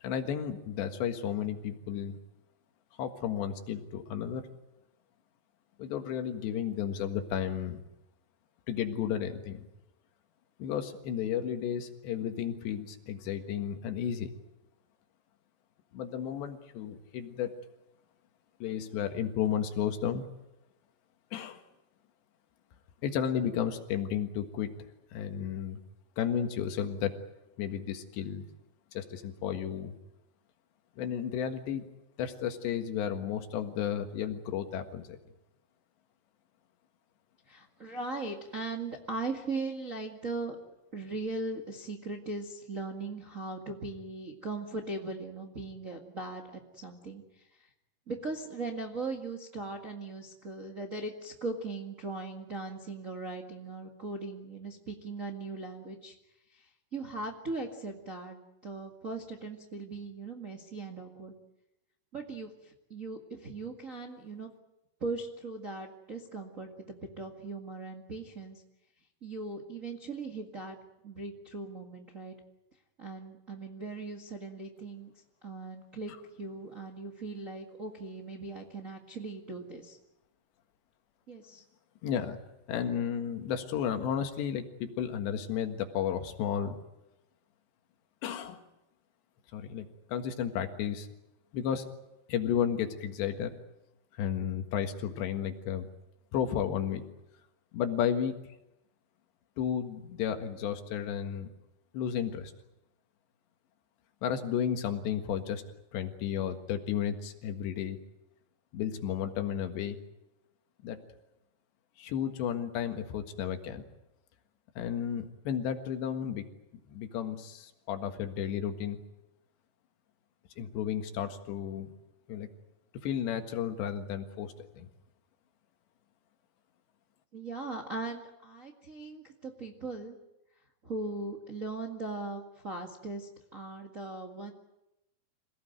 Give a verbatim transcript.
And I think that's why so many people hop from one skill to another without really giving themselves the time to get good at anything. Because in the early days, everything feels exciting and easy. But the moment you hit that place where improvement slows down, it suddenly becomes tempting to quit and convince yourself that maybe this skill just isn't for you. When in reality, that's the stage where most of the real growth happens, I think. Right, and I feel like the real secret is learning how to be comfortable, you know, being uh, bad at something. Because whenever you start a new skill, whether it's cooking, drawing, dancing, or writing, or coding, you know, speaking a new language, you have to accept that the first attempts will be, you know, messy and awkward. But you, f- you, if you can, you know, push through that discomfort with a bit of humor and patience, you eventually hit that breakthrough moment, right? And I mean, where you suddenly things and click you and you feel like, okay, maybe I can actually do this. Yes. Yeah, and that's true. And honestly, like people underestimate the power of small, sorry, like consistent practice because everyone gets excited and tries to train like a pro for one week. But by week two, they are exhausted and lose interest. Whereas doing something for just twenty or thirty minutes every day builds momentum in a way that huge one time efforts never can. And when that rhythm be- becomes part of your daily routine, it's improving starts to you know, like to feel natural rather than forced, I think. Yeah, and I think the people who learn the fastest are the ones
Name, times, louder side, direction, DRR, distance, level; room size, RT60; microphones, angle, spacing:
voice 1, 0.0-2.2 3.0-4.4 5.8-7.8 8.7-9.6 10.6-14.3 15.9-17.6 18.6-20.3 21.3-21.6 23.0-24.7 25.1-25.8 26.2-27.1 27.6-28.5 28.9-30.0 31.0-31.8 32.2-35.2 82.0-82.4 82.7-86.8 88.2-88.6 89.5-91.1 91.5-91.9 92.3-93.5 94.2-95.9 96.3-97.0 97.7-98.4 99.6-101.5 101.9-102.5 104.2-105.6 105.9-108.0 108.7-110.0 110.8-111.0 112.0-113.8 114.8-116.5 116.9-119.0 120.6-121.9 122.3-122.5 123.0-124.9, left 9 dB, 85° left, 7 dB, 3.9 m, -33 dB
voice 2, 37.5-40.6 40.9-46.4 46.7-47.7 48.1-56.1 56.5-61.3 62.1-64.5 65.0-68.6 69.2-70.8 71.0-72.3 73.0-76.1 76.4-80.0 81.3-81.6 127.3-130.1 130.8-134.5, right 3 dB, 50° right, 1 dB, 0.9 m, -39 dB
27.0 x 17.0 x 9.2 m, 0.92 s
omnidirectional pair, 4.9 m